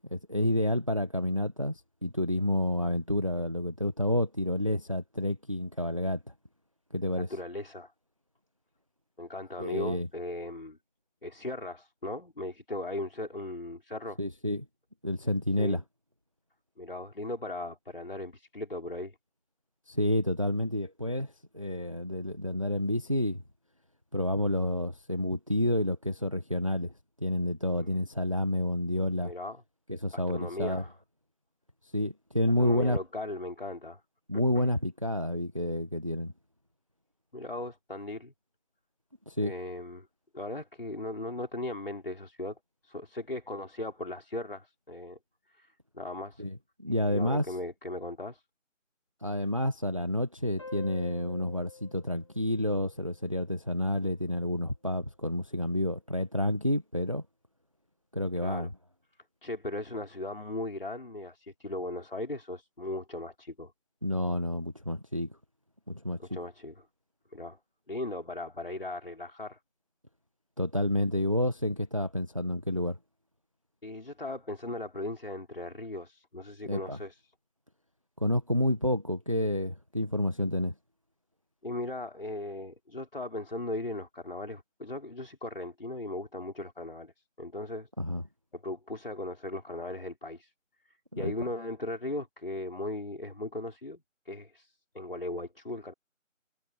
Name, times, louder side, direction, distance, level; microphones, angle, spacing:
voice 1, 0.1-6.2 6.9-7.3 9.6-10.1 14.2-14.6 15.0-15.8 19.9-23.4 24.1-26.9 27.2-29.3 29.9-30.8 31.8-33.0 34.3-36.3 39.3-39.5 46.4-47.6 49.2-57.2 58.1-58.7 64.0-65.3 65.9-66.4 70.6-73.0 76.6-77.0 78.2-80.7 88.0-88.2 91.1-91.3, left 1 dB, 25° right, 1.3 m, -29 dB
voice 2, 7.2-7.9 9.2-10.8 11.2-14.2 15.6-15.8 16.8-19.1 27.8-27.9 29.2-29.6 30.1-30.9 32.6-34.0 34.5-34.7 37.3-38.3 39.4-40.1 40.3-45.2 45.5-46.4 46.9-48.4 58.4-58.7 59.4-63.7 66.2-66.8 67.3-67.6 67.9-69.6 73.8-77.2 81.6-87.1 87.4-87.9 88.5-90.5 91.1-95.9, left 2 dB, 45° left, 4.3 m, -38 dB
sound 1, 50.6-53.7, left 3 dB, 25° left, 3.5 m, -47 dB
figure-of-eight pair, 175°, 39 cm